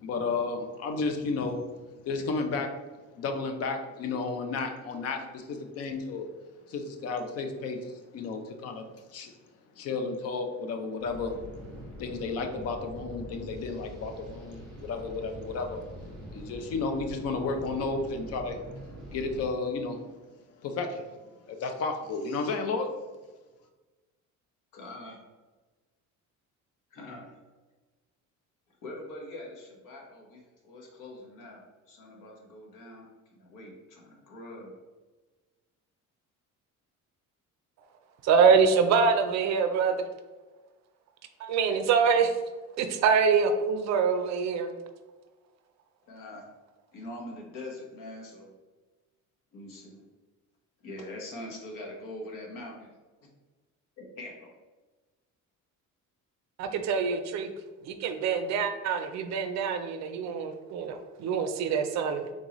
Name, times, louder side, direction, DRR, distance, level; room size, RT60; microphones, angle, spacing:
voice 1, 0.0-1.6 2.0-2.7 3.1-6.3 6.7-9.3 9.8-11.4 12.0-20.0 20.3-21.1 21.5-22.9, left 4 dB, 50° left, 5 dB, 0.6 m, -33 dB
Wet distortion, 11.0-19.5, equal, ahead, 1.1 m, -44 dB
voice 2, 24.7-25.2 26.9-27.3 28.8-34.7 46.1-46.5 46.9-48.5 49.5-50.0 50.8-52.9 54.0-54.5, left 1 dB, 80° left, -1 dB, 1.2 m, -43 dB
voice 3, 38.2-40.0 41.4-42.4 42.8-44.7 56.6-57.5 57.8-62.3, right 5 dB, 60° right, 8 dB, 0.5 m, -25 dB
3.9 x 3.7 x 3.0 m, 1.2 s
cardioid pair, 175°, 32 cm